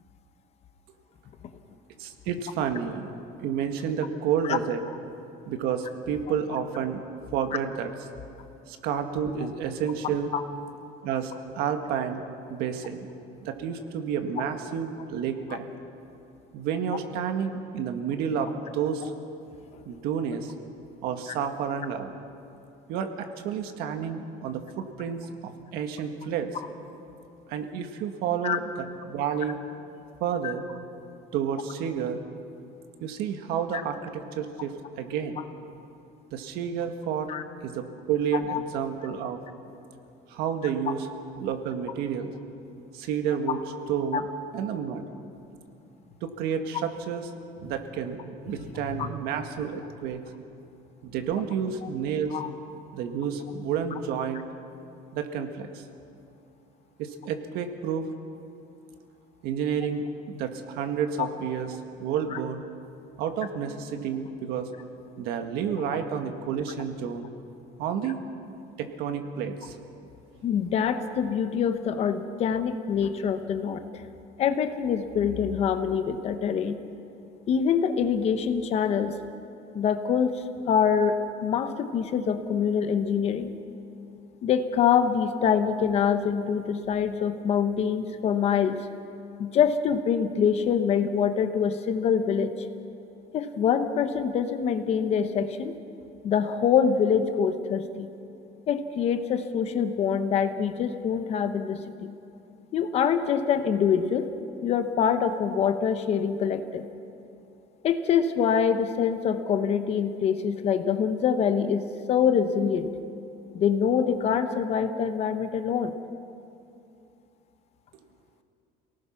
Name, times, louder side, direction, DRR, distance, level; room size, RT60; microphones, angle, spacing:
voice 1, 2.0-3.1 3.4-4.8 5.5-7.0 7.3-7.9 8.7-10.3 11.0-12.2 12.5-13.0 13.4-15.7 16.5-19.1 19.9-20.5 21.0-22.1 22.9-26.5 27.5-29.6 30.2-30.6 31.3-32.2 33.0-35.4 36.3-37.3 37.6-39.4 40.3-41.1 41.4-42.3 42.9-43.6 43.9-44.2 44.5-45.0 46.2-47.3 47.6-50.2 51.0-52.4 52.9-54.4 55.1-55.8 57.0-58.1 59.4-61.7 62.0-62.6 63.2-64.7 65.2-67.3 67.8-68.2 68.8-69.8, right 7 dB, 75° right, 6 dB, 1.8 m, -30 dB
voice 2, 70.4-74.1 74.4-76.8 77.5-79.1 79.7-83.5 84.4-88.8 89.4-92.5 93.3-95.8 96.2-98.1 98.7-102.1 102.7-104.3 104.6-106.9 107.8-112.9 113.5-115.9, left 7 dB, 40° left, 9 dB, 1.1 m, -25 dB
28.5 x 18.5 x 5.9 m, 2.7 s
cardioid pair, 175°, 16 cm